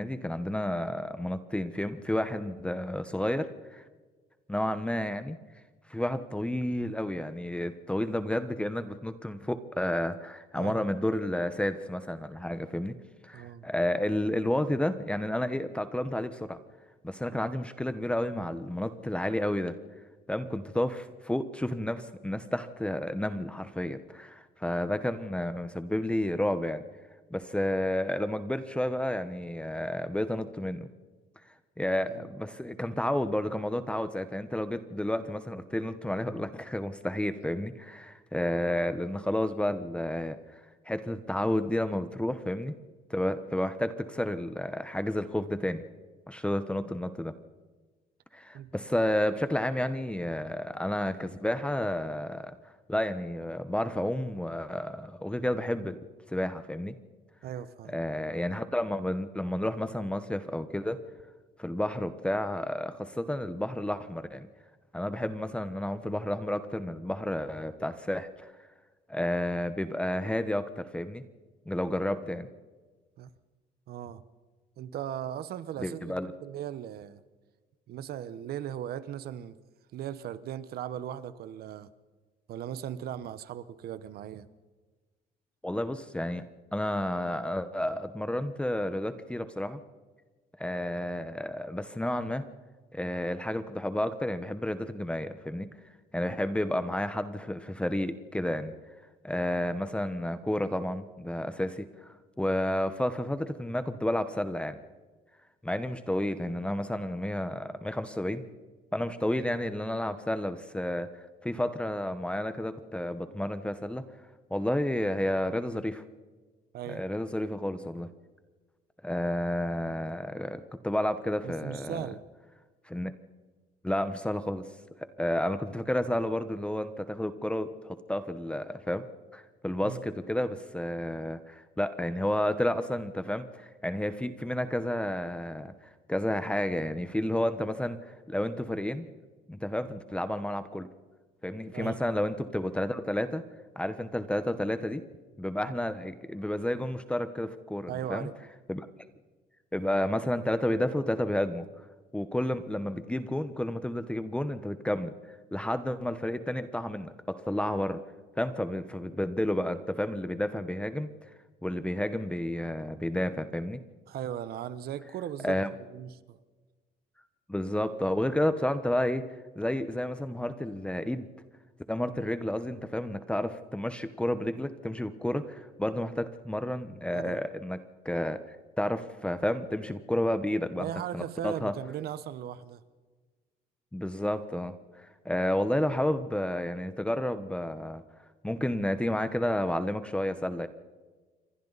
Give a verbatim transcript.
دي كان عندنا منطقتين، في في واحد آه، صغير نوعا ما يعني، في واحد طويل قوي، يعني الطويل ده بجد كأنك بتنط من فوق آه، عمارة من الدور السادس مثلا ولا حاجة، فاهمني؟ اه. آه، ال- الواطي ده يعني انا ايه تأقلمت عليه بسرعة، بس انا كان عندي مشكلة كبيرة قوي مع المنط العالي قوي ده. تمام، كنت تقف فوق تشوف الناس الناس تحت نمل حرفيا، فده كان آه، مسبب لي رعب يعني. بس آه، لما كبرت شوية بقى يعني آه، بقيت انط منه. يا بس كان تعود برضه، كان موضوع تعود ساعتها. يعني انت لو جيت دلوقتي مثلا قلت لي نط من عليه اقول لك مستحيل، فاهمني؟ آه لان خلاص بقى ال- حته التعود دي لما بتروح، فاهمني؟ تبقى تبقى محتاج تكسر ال- حاجز الخوف ده تاني عشان تقدر تنط النط ده. بس آه بشكل عام يعني آه انا كسباحه آه لا يعني آه بعرف اعوم آه وغير كده بحب السباحه، فاهمني؟ ايوه فاهم. آه، يعني حتى لما بن... لما نروح مثلا مصيف او كده في البحر وبتاع آه، خاصة البحر الأحمر يعني. أنا بحب مثلا إن أنا أعوم في البحر الأحمر أكتر من البحر آه، بتاع الساحل. آه، بيبقى هادي أكتر، فاهمني؟ ده لو جربت يعني. اه. انت اصلا في الاساس بيبقى بتحب ال- اللي هي ال- مثلا اللي هي الهوايات مثلا اللي هي الفرديه انت تلعبها لوحدك ولا ولا مثلا تلعب مع اصحابك وكده جماعيه؟ والله بص يعني أنا آه، اتمرنت رياضات كتيرة بصراحة. آه بس نوعا ما آه الحاجة اللي كنت بحبها أكتر يعني بحب الرياضات الجماعية، فاهمني؟ يعني بحب يبقى معايا حد في في فريق كده يعني. آه مثلا كورة طبعا ده أساسي. وفي فترة ما كنت بلعب سلة يعني، مع إني مش طويل يعني. أنا مثلا أنا مية مية وخمسة وسبعين، فأنا مش طويل يعني إن أنا ألعب سلة. بس آه في فترة معينة كده كنت بتمرن فيها سلة. والله هي رياضة ظريفة. آه، ايوه. رياضة ظريفة خالص والله. آه كنت بلعب كده في بس مش سهل. في الن... لا مش سهلة خالص. آه انا كنت فاكرها سهلة برضو، اللي هو انت تاخد الكرة وتحطها في ال... فاهم؟ في الباسكت وكده. بس آه لا يعني هو طلع اصلا انت فاهم. يعني هي في في منها كذا كذا حاجة يعني. في اللي هو انت مثلا لو انتوا فريقين انت فاهم، انت بتلعبوا على الملعب كله، فاهمني؟ في مثلا ايوه. لو انتوا بتبقوا ثلاثة وثلاثة، عارف انت الثلاثة وثلاثة دي بيبقى احنا بيبقى زي جون مشترك كده في الكورة، انت ايوه فاهم؟ عارف. بيبقى مثلا ثلاثة بيدافعوا وثلاثة بيهاجموا. وكل م- لما بتجيب جون، كل ما تفضل تجيب جون انت بتكمل لحد ما الفريق التاني يقطعها منك او تطلعها بره، فاهم؟ فب- فبتبدله بقى، انت فاهم؟ اللي بيدافع بيهاجم واللي بيهاجم بي... آه، بيدافع، فاهمني؟ ايوه انا عارف زي الكوره بالظبط. آه مش- بالظبط. اه وغير كده بصراحة انت بقى ايه، زي زي مثلا مهارة الايد، زي مهارة الرجل قصدي، انت فاهم؟ انك تعرف تمشي الكرة برجلك، تمشي بالكرة. برضه محتاج تتمرن ايوه. آه انك آه تعرف آه، فاهم؟ تمشي بالكرة بقى بايدك بقى، اي انك حركه فيها تنططها. بتمرينها اصلا لوحدها. بالظبط اه. آه، والله لو حابب آه، يعني تجرب آه، ممكن تيجي معايا كده بعلمك شوية سلة.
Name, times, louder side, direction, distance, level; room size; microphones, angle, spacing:
voice 1, 0.0-3.8 4.5-5.4 5.9-12.9 13.2-16.6 17.0-19.8 20.3-26.8 27.3-30.9 31.8-40.4 40.8-42.7 43.1-45.8 46.3-47.3 48.3-56.0 56.3-56.9 57.9-61.0 61.6-64.5 64.9-68.5 69.1-71.2 71.7-72.5 75.8-76.3 85.6-86.4 86.7-89.8 90.6-92.4 92.9-95.7 96.1-98.7 99.2-102.1 102.4-104.8 105.6-108.4 108.9-114.0 114.5-116.0 116.8-118.1 119.0-122.1 122.8-123.1 123.8-124.6 125.2-129.0 129.3-139.1 139.5-140.9 141.4-143.4 143.8-145.0 145.4-148.3 148.7-148.9 149.7-151.6 152.1-155.1 155.5-158.0 158.4-161.1 161.6-163.8 165.4-165.7 167.5-171.3 171.9-177.8 178.0-181.8 183.9-188.0 188.4-190.7, left 1 dB, 5° left, 1.1 m, -31 dB
voice 2, 13.3-13.7 32.1-32.3 48.5-48.7 57.4-58.0 73.2-73.3 73.9-74.2 74.8-77.2 77.9-79.6 79.9-81.9 82.5-84.5 116.7-117.0 121.4-122.2 129.8-130.0 141.7-142.0 145.7-145.9 147.9-148.3 164.1-166.4 177.1-177.4 180.8-182.8, right 10 dB, 65° right, 1.1 m, -38 dB
28.0 x 23.5 x 4.1 m
cardioid pair, 110°, 17 cm